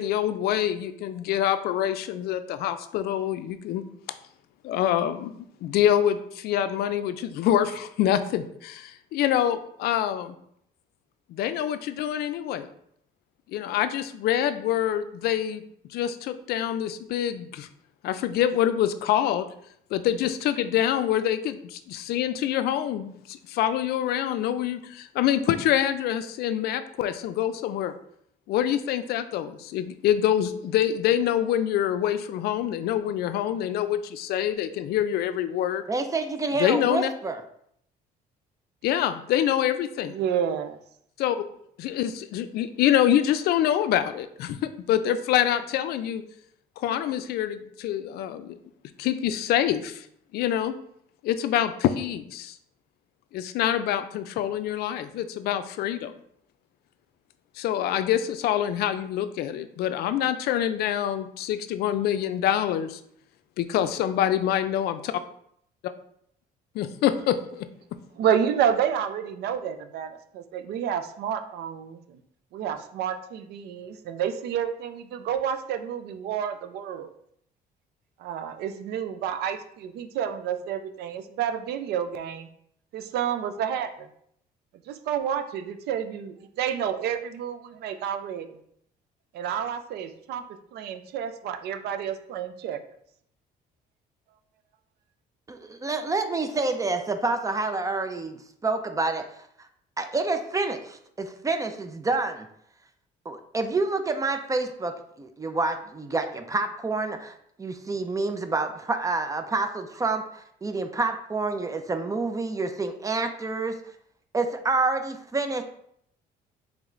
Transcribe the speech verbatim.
The old way, you can get operations at the hospital, you can um, deal with fiat money, which is worth nothing. You know, um, they know what you're doing anyway. You know, I just read where they just took down this big, I forget what it was called, but they just took it down where they could see into your home, follow you around, know where you, I mean, put your address in MapQuest and go somewhere. Where do you think that goes? It, it goes, they, they know when you're away from home, they know when you're home, they know what you say, they can hear your every word. They think you can hear they a know whisper. That, yeah, they know everything. Yes. So, it's, you know, you just don't know about it. But they're flat out telling you, quantum is here to, to uh, keep you safe. You know, it's about peace. It's not about controlling your life. It's about freedom. So I guess it's all in how you look at it. But I'm not turning down sixty-one million dollars because somebody might know I'm talking. Well, you know, they already know that about us because we have smartphones and we have smart T Vs and they see everything we do. Go watch that movie, War of the Worlds. Uh, it's new by Ice Cube. He telling us everything. It's about a video game. His son was a hacker. But just go watch it. They tell you, they know every move we make already. And all I say is Trump is playing chess while everybody else playing checkers. Let, let me say this. Apostle Hyla already spoke about it. It is finished. It's finished. It's done. If you look at my Facebook, you watch. You got your popcorn. You see memes about uh, Apostle Trump eating popcorn. You're, it's a movie. You're seeing actors. It's already finished.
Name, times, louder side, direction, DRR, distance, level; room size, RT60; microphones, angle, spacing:
voice 1, 0.0-3.8 4.6-10.3 11.3-12.7 13.5-15.6 15.9-17.7 18.0-19.5 19.9-27.9 28.5-35.8 36.6-37.1 38.8-40.2 41.2-41.4 41.8-46.2 46.8-48.6 49.0-50.1 50.3-50.8 51.2-52.6 53.3-56.1 57.6-63.0 63.6-65.0 66.7-67.7, left 11 dB, 70° left, 11 dB, 0.4 m, -26 dB
voice 2, 35.9-37.4 95.5-99.2 100.0-102.4 103.3-104.9 105.2-113.8 114.3-115.6, right 3 dB, 20° right, 7 dB, 0.4 m, -28 dB
voice 3, 40.1-40.8 68.2-72.2 72.5-77.1 78.2-82.5 82.9-84.1 84.9-88.5 89.3-90.4 90.7-92.8, right 8 dB, 75° right, 9 dB, 0.5 m, -29 dB
3.7 x 3.3 x 3.1 m, 0.70 s
cardioid pair, 110°, 17 cm